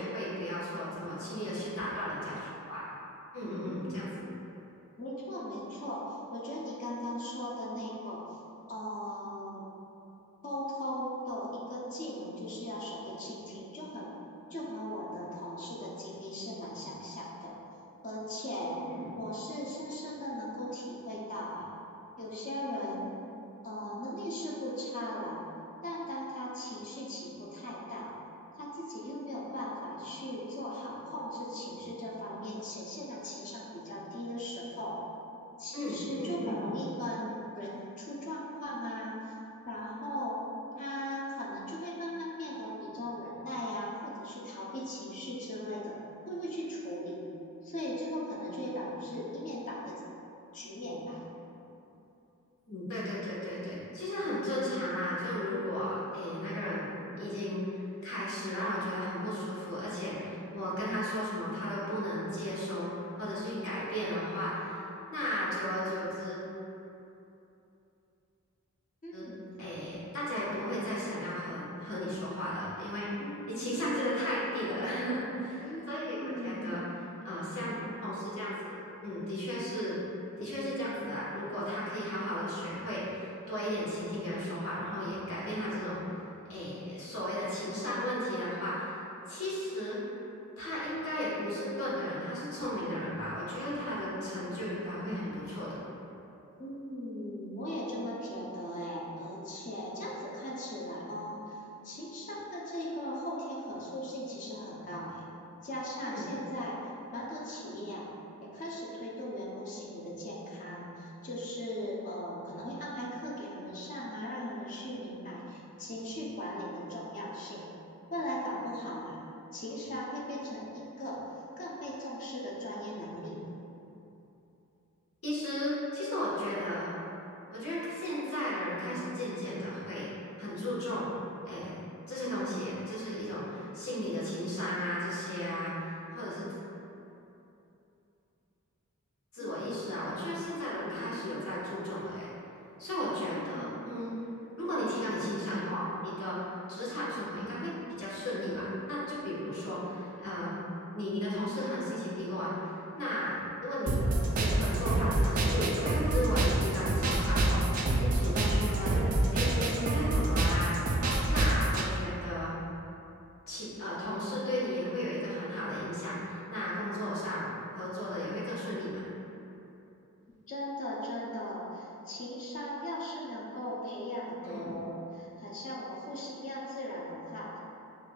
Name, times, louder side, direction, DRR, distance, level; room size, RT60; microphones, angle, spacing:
voice 1, 0.0-2.8 3.3-4.2 18.6-19.1 35.7-36.7 52.7-56.9 57.2-66.4 69.1-69.3 69.6-73.1 73.5-76.8 77.2-80.0 80.4-86.0 86.5-89.0 89.3-90.0 90.6-95.8 106.0-106.2 125.2-126.9 127.5-130.1 130.4-131.1 131.4-131.7 132.1-136.5 139.3-142.3 142.8-144.2 144.6-147.7 148.0-150.5 150.9-154.0 154.4-159.0 159.3-160.8 161.3-162.5 163.5-167.5 167.7-169.0 174.4-174.7, left 1 dB, 70° left, -8 dB, 1.2 m, -35 dB
voice 2, 3.6-4.1 5.0-8.2 8.7-9.7 10.4-14.1 14.5-17.5 18.0-18.8 19.1-21.7 22.2-23.2 23.6-25.4 25.8-28.1 28.6-34.9 35.6-39.3 39.7-40.4 40.7-46.0 46.3-47.2 47.6-50.0 50.5-51.2 69.0-69.6 73.2-73.9 75.6-76.8 96.6-105.2 105.6-106.8 107.1-108.1 108.4-117.7 118.1-119.2 119.5-121.2 121.6-123.4 139.4-140.1 140.8-141.4 143.2-143.9 170.5-177.6, left 1 dB, 35° left, -5 dB, 0.6 m, -39 dB
sound 1, 153.9-161.9, right 1 dB, 40° right, 0.4 m, -27 dB
5.8 x 2.4 x 2.3 m, 2.9 s
head